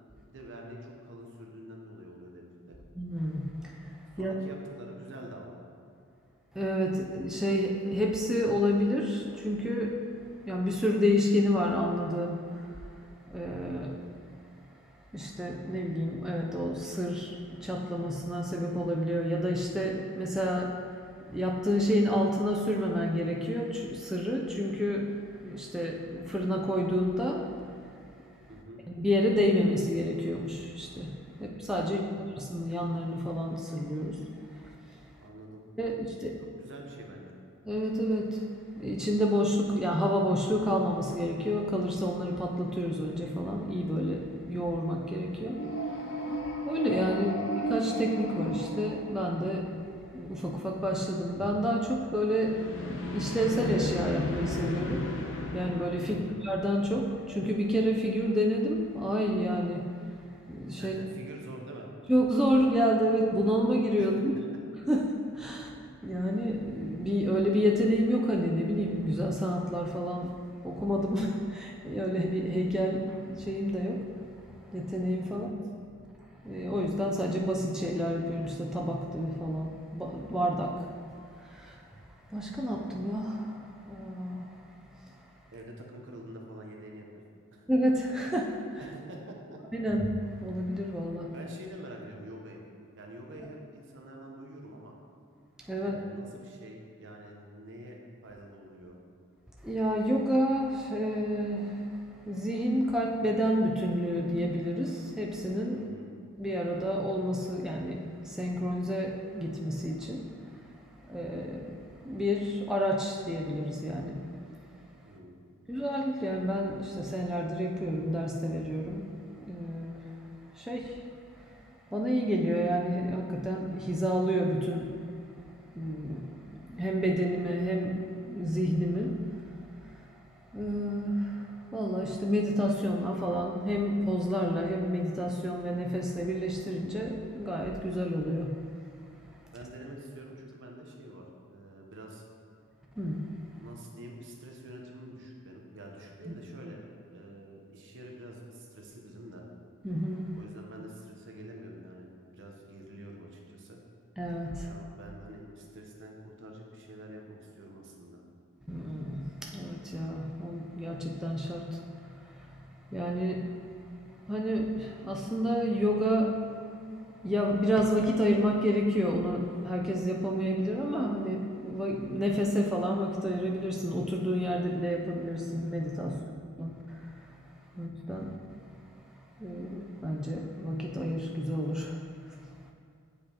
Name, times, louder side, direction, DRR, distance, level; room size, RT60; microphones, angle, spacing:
voice 1, 0.3-2.8 4.1-5.5 28.5-28.8 31.8-32.3 35.1-35.6 36.4-37.4 47.1-47.6 56.0-56.4 60.8-61.9 64.0-64.1 75.3-75.5 85.5-87.1 87.5-87.7 88.8-89.6 91.3-92.6 92.9-94.9 95.8-99.0 105.7-106.1 115.0-115.5 139.5-142.2 143.6-146.8 147.1-149.5 150.3-153.8 154.6-158.2 176.1-176.5, right 1 dB, 60° right, 1 dB, 0.8 m, -46 dB
voice 2, 2.9-3.8 4.2-4.4 6.5-10.0 10.4-12.7 13.3-14.0 15.1-20.8 21.3-25.1 25.4-27.5 29.0-32.0 32.4-34.3 34.6-34.7 35.8-36.4 37.7-38.4 38.7-45.6 45.9-46.2 46.6-49.7 50.1-55.1 55.5-59.9 60.5-61.0 62.1-64.3 64.9-65.7 66.0-70.3 70.6-74.1 74.6-75.5 76.4-80.9 81.4-81.8 82.3-84.6 87.7-88.8 89.7-90.1 90.4-91.3 95.7-96.0 99.6-101.9 102.3-105.8 106.4-110.2 111.1-111.8 112.0-114.3 115.7-119.1 119.4-120.1 120.5-121.0 121.9-124.9 125.7-129.2 130.5-138.6 143.0-143.2 146.3-146.4 149.8-150.3 154.2-154.6 158.7-161.9 162.3-162.5 162.9-163.5 164.3-166.4 167.2-176.2 176.6-177.0 177.7-178.4 179.4-182.0 182.3-182.4, equal, 5° right, -2 dB, 0.4 m, -30 dB
sound 1, 45.4-49.7 52.3-57.3, equal, 60° left, 0.6 m, -35 dB
8.2 x 5.0 x 2.9 m, 2.5 s
head